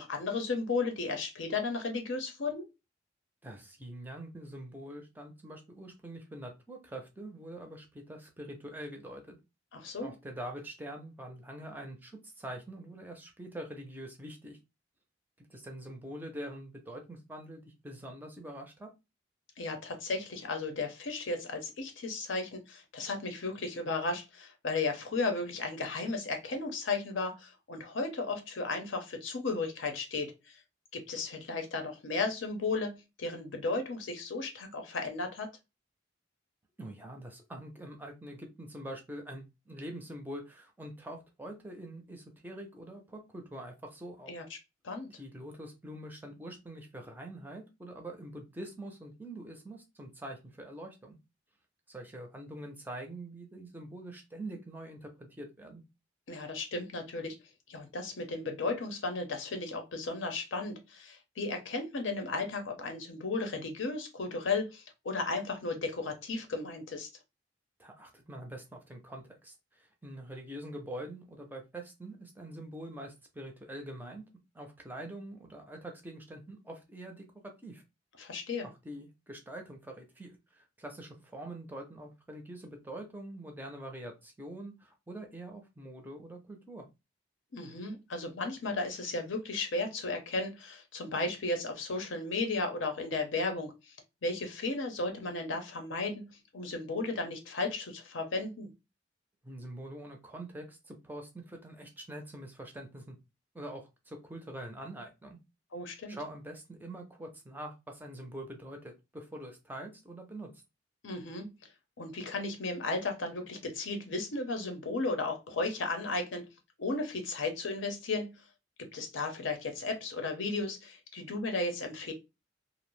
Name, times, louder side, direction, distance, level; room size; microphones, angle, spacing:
voice 1, 0.0-2.6 9.7-10.1 19.6-30.6 30.9-35.5 44.3-44.6 44.8-45.1 56.3-57.4 57.7-67.1 78.2-78.7 87.5-94.0 94.2-98.7 105.7-106.2 111.0-111.5 112.0-116.5 116.8-118.4 118.8-122.1, left 3 dB, 75° left, 0.6 m, -34 dB
voice 2, 3.4-9.4 10.0-14.6 15.4-18.9 36.8-44.3 45.2-51.2 51.9-55.8 67.8-74.2 74.5-77.2 77.6-77.8 78.8-86.8 99.4-103.2 103.5-105.4 106.1-110.5, right 1 dB, 10° right, 0.5 m, -44 dB
2.5 x 2.0 x 3.0 m
head